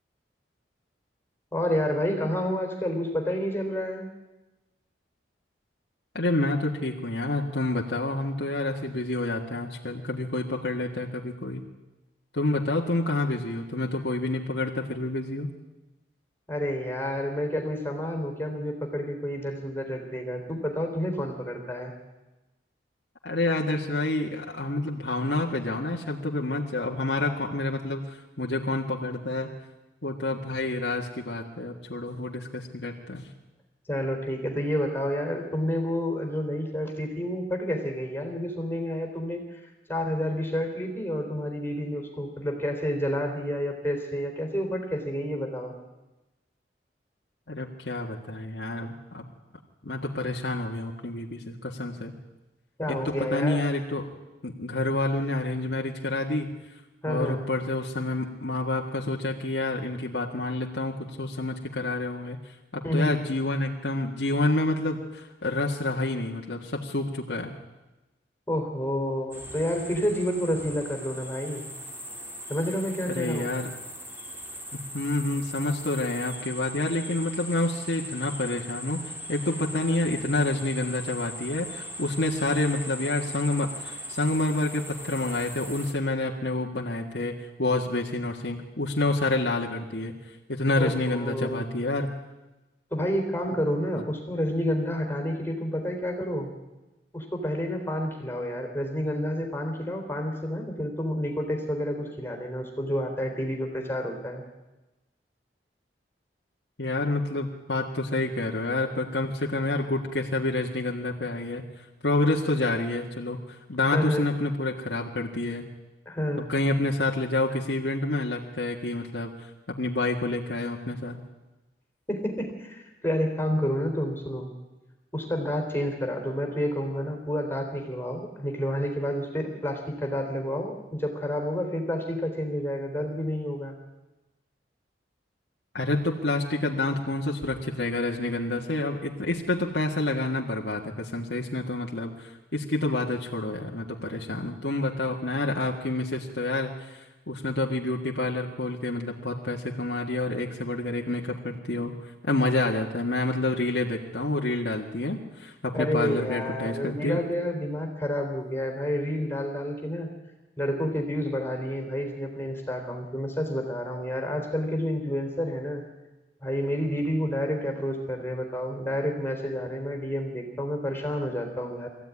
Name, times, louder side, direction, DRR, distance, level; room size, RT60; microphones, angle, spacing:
voice 1, 1.5-4.1 16.5-21.9 33.9-45.7 52.8-53.6 57.0-57.4 62.8-63.2 68.5-71.6 72.5-73.5 90.8-91.7 92.9-96.5 97.1-104.4 113.9-114.3 116.1-116.4 122.1-124.5 125.1-133.7 155.7-160.1 160.6-165.8 166.4-171.9, equal, 15° left, 3 dB, 3.7 m, -29 dB
voice 2, 6.1-11.6 12.3-15.5 23.2-29.5 30.0-33.3 47.5-49.3 49.8-52.1 52.9-54.0 54.4-56.5 57.1-67.5 73.1-73.7 74.7-90.1 90.5-92.1 93.5-93.6 106.8-115.6 116.4-121.2 135.7-157.2, left 2 dB, 75° left, -1 dB, 1.8 m, -28 dB
sound 1, 69.3-85.9, equal, 15° right, 2.8 m, -39 dB
23.5 x 15.0 x 9.7 m, 1.1 s
head